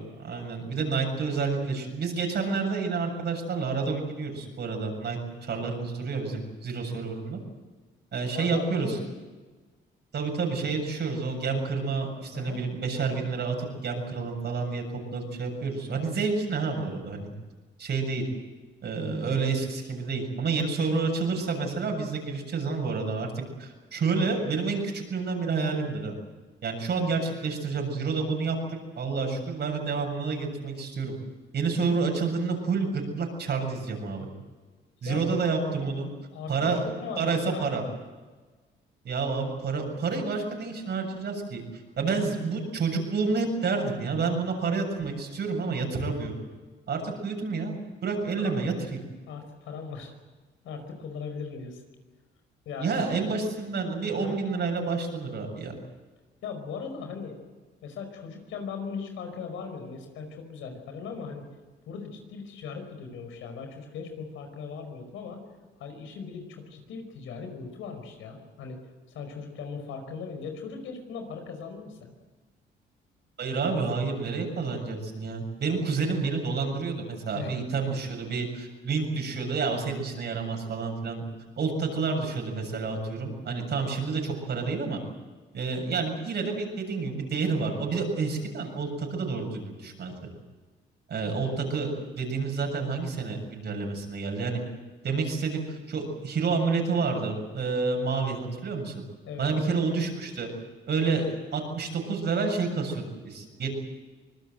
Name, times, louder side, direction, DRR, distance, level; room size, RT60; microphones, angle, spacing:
voice 1, 0.0-7.4 8.1-9.0 10.1-14.8 15.1-17.3 17.8-18.2 18.8-26.1 26.6-28.6 29.0-31.1 31.5-34.3 35.0-36.1 36.5-37.8 39.0-41.6 42.0-46.3 46.9-47.8 48.0-49.0 52.8-55.7 73.4-81.3 81.6-85.0 85.5-90.3 91.1-94.6 95.0-98.9 99.4-100.5 100.9-103.8, right 4 dB, 60° right, 2 dB, 7.5 m, -29 dB
voice 2, 8.3-9.1 12.3-12.6 35.0-35.2 36.3-37.9 48.4-48.7 49.3-50.1 50.6-51.8 52.6-53.1 54.2-54.4 56.4-57.4 57.8-61.4 61.9-65.4 65.8-68.8 69.1-72.1 77.3-77.6 99.2-99.7, left 5 dB, 85° left, 5 dB, 5.1 m, -39 dB
25.0 x 20.5 x 8.0 m, 1.3 s
cardioid pair, 90°, 20 cm